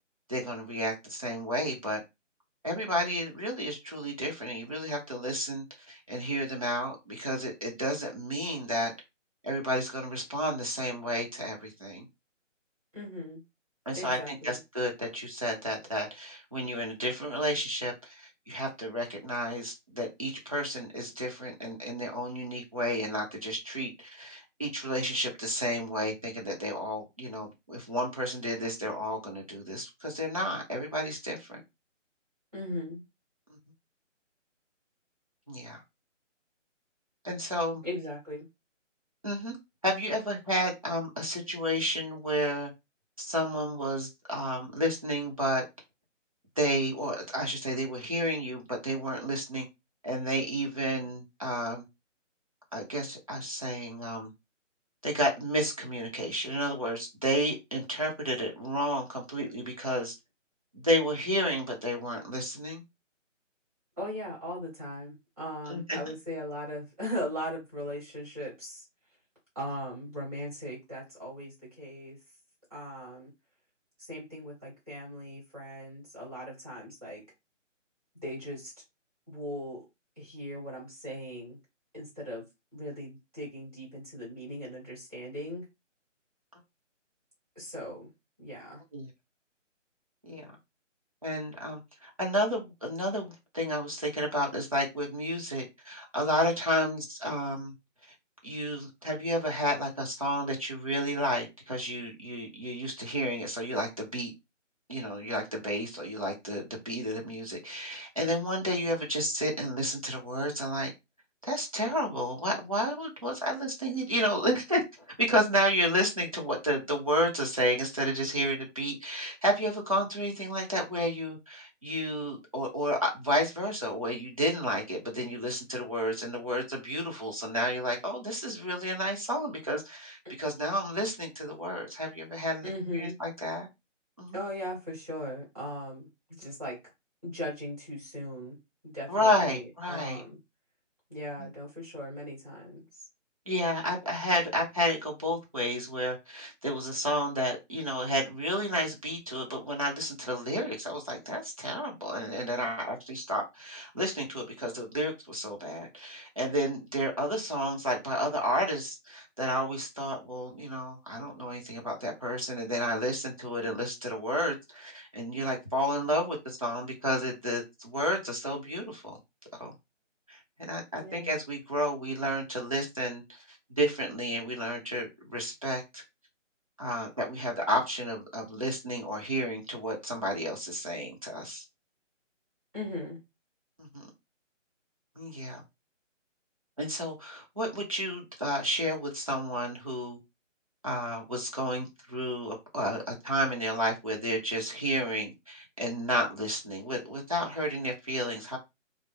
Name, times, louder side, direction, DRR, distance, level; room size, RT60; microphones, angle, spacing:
voice 1, 0.3-2.0 2.6-8.9 9.4-12.1 13.9-31.6 35.5-35.8 37.2-37.8 39.2-39.6 39.8-42.7 43.2-45.6 46.6-49.6 50.0-51.8 52.7-54.3 55.0-60.1 60.7-62.8 65.7-66.0 88.9-89.1 90.2-90.5 91.2-97.7 98.4-104.3 104.9-110.9 111.4-114.8 115.2-133.7 134.2-134.4 139.1-140.2 141.4-141.5 143.5-169.2 169.6-169.7 170.3-176.0 176.8-181.6 183.8-184.1 185.2-185.6 186.8-190.2 190.8-198.6, equal, 30° right, -1 dB, 0.7 m, -31 dB
voice 2, 12.9-13.4 13.9-14.6 32.5-33.0 37.8-38.5 64.0-68.8 69.5-72.2 72.7-73.3 74.0-77.2 78.2-78.7 79.3-79.8 80.2-81.6 81.9-82.4 82.7-85.6 87.5-88.1 88.4-88.8 132.6-133.1 134.3-136.1 136.4-136.8 137.2-138.6 138.8-140.4 141.1-143.0 171.0-171.4 182.7-183.2, equal, 10° right, -6 dB, 1.2 m, -38 dB
3.2 x 2.0 x 3.3 m, 0.22 s
hypercardioid pair, 175°, 38 cm